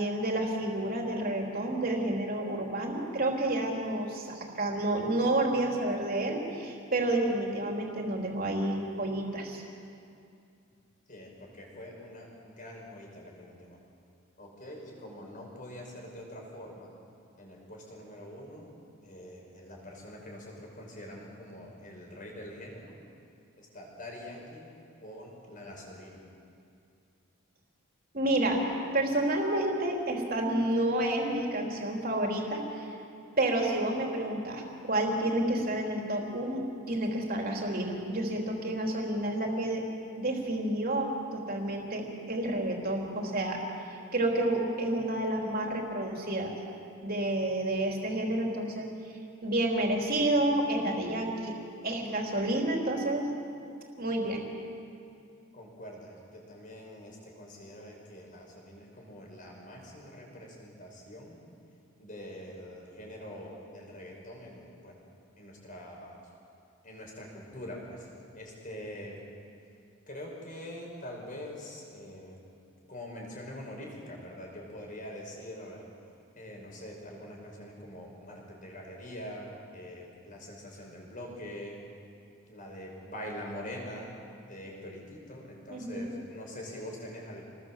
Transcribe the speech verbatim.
de la figura del reggaetón, del género urbano. Creo que ya no saca, no, no volví a saber de él, pero definitivamente nos dejó ahí joyitas. Sí, porque fue una gran joyita la que nos dejó. Ok, y como no podía ser de otra forma, en el puesto número uno, eh, la persona que nosotros consideramos como el rey del género, está Daddy Yankee con La Gasolina. Mira, personalmente esta no es mi canción favorita, pero si vos me preguntas cuál tiene que estar en el top uno, tiene que estar Gasolina. Yo siento que Gasolina es la que de- definió totalmente el reggaetón, o sea, creo que es una de las más reproducidas de, de este género, entonces bien merecido, es la de Yankee, es Gasolina, entonces muy bien. Concuerdo, yo también este, considero de que La Gasolina es como la máxima representación del género del reggaetón en, bueno, en nuestra, en nuestra cultura, pues. Este, creo que tal vez eh, como menciones honoríficas, ¿verdad? Yo podría decir, eh, no sé, algunas canciones como Martes de Galería, eh, La Sensación del Bloque, la de Baila Morena de Héctor y Quito. Entonces, Ujú. no sé si vos tenés al-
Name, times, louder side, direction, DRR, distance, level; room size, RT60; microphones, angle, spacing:
voice 1, 0.0-9.6 28.1-28.7 28.9-32.9 33.4-36.6 36.9-39.8 40.2-46.5 47.0-48.9 49.4-51.6 51.8-53.3 54.0-54.5 85.7-86.0, right 1 dB, 40° right, 0 dB, 3.8 m, -30 dB
voice 2, 11.1-13.8 14.4-16.9 17.4-18.7 19.0-23.0 23.6-24.7 25.0-26.3 55.5-61.4 62.0-65.0 65.4-66.3 66.8-69.2 69.6-69.7 70.1-72.4 72.9-75.9 76.4-81.8 82.5-84.2 84.5-87.5, left 1 dB, 40° left, -1 dB, 6.2 m, -44 dB
28.5 x 20.5 x 7.6 m, 2.5 s
head